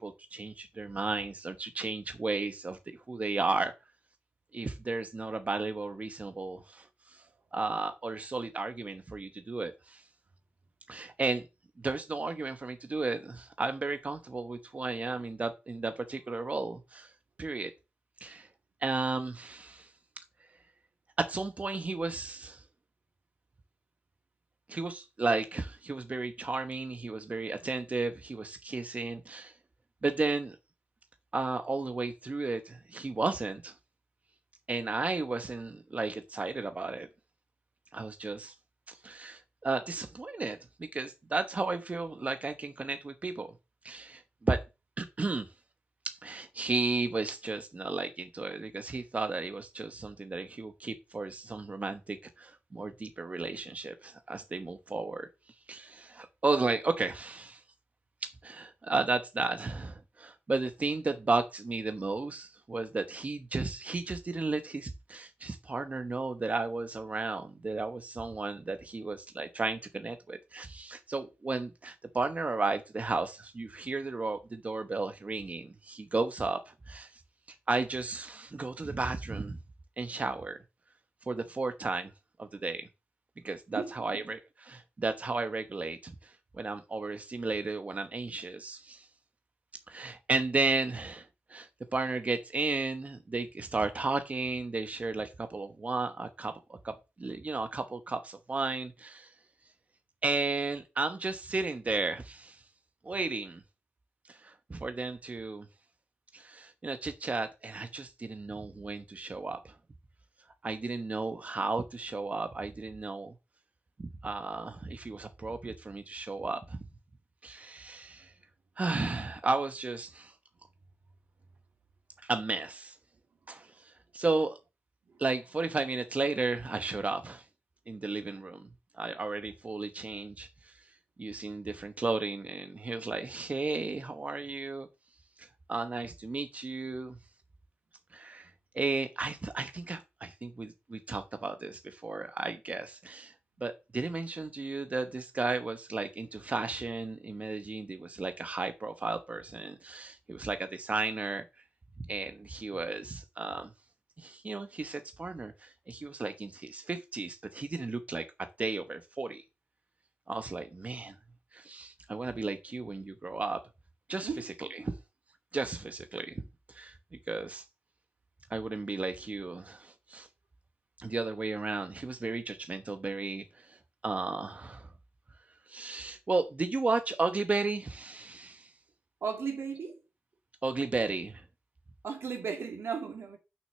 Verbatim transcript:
people to change their minds or to change ways of the, who they are if there's not a valuable, reasonable, uh, or solid argument for you to do it. And there's no argument for me to do it. I'm very comfortable with who I am in that in that particular role. Period. Um, at some point, he was he was like he was very charming. He was very attentive. He was kissing, but then uh, all the way through it, he wasn't, and I wasn't like excited about it. I was just uh, disappointed because that's how I feel like I can connect with people. But he was just not like into it because he thought that it was just something that he would keep for some romantic, more deeper relationship as they move forward. I was like, okay, uh, that's that. But the thing that bugged me the most was that he just he just didn't let his his partner know that I was around, that I was someone that he was like trying to connect with. So when the partner arrived to the house, you hear the ro- the doorbell ringing. He goes up. I just go to the bathroom and shower for the fourth time of the day because that's how I re- that's how I regulate when I'm overstimulated, when I'm anxious. And then the partner gets in, they start talking, they share like a couple of wine, a couple a cup you know a couple of cups of wine, and I'm just sitting there waiting for them to you know chit chat, and I just didn't know when to show up. I didn't know how to show up. I didn't know uh, if it was appropriate for me to show up. I was just a mess. So, like forty-five minutes later, I showed up in the living room. I already fully changed using different clothing. And he was like, "Hey, how are you? Uh, nice to meet you." Eh, I, th- I think I, I think we we talked about this before, I guess. But did I mention to you that this guy was like into fashion in Medellin? He was like a high profile person. He was like a designer, and he was, um, you know, his ex partner, and he was like in his fifties, but he didn't look like a day over forty. I was like, man, I want to be like you when you grow up, just physically, just physically, because I wouldn't be like you the other way around. He was very judgmental, very. Uh... Well, did you watch Ugly Betty? Ugly baby? Ugly Betty. Ugly Betty. No, no.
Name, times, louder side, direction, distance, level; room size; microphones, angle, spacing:
voice 1, 0.0-2.8 3.1-3.7 4.5-7.2 7.5-10.0 10.9-11.5 11.8-17.1 17.4-17.7 18.2-18.5 18.8-19.9 21.2-22.6 24.7-29.5 30.0-30.6 31.3-33.7 34.7-37.1 37.9-38.5 38.9-43.5 43.8-44.6 45.0-45.5 46.0-55.3 55.7-57.6 58.2-77.2 77.7-79.6 80.0-80.6 81.3-82.1 82.4-82.9 83.4-89.1 89.9-96.5 96.8-99.3 100.2-102.6 103.0-103.6 104.3-105.7 106.3-109.7 110.6-113.3 114.0-116.8 117.4-118.3 118.8-120.3 122.2-122.9 123.5-124.6 125.2-127.4 127.9-128.7 129.0-130.7 131.2-134.9 135.4-137.2 138.1-143.3 143.6-151.4 152.1-153.7 154.2-158.2 158.6-159.4 160.3-161.1 161.5-163.6 164.1-164.9 165.5-166.4 166.7-167.0 167.3-167.6 168.5-170.3 171.0-173.8 174.0-174.9 175.7-178.7 180.6-181.4, right 3 dB, 35° right, 1.1 m, -34 dB
voice 2, 83.7-84.2 164.2-164.7 179.2-180.0 182.0-183.4, right 6 dB, 80° right, 2.8 m, -36 dB
6.5 x 6.1 x 6.5 m
wide cardioid pair, 95°, 4 cm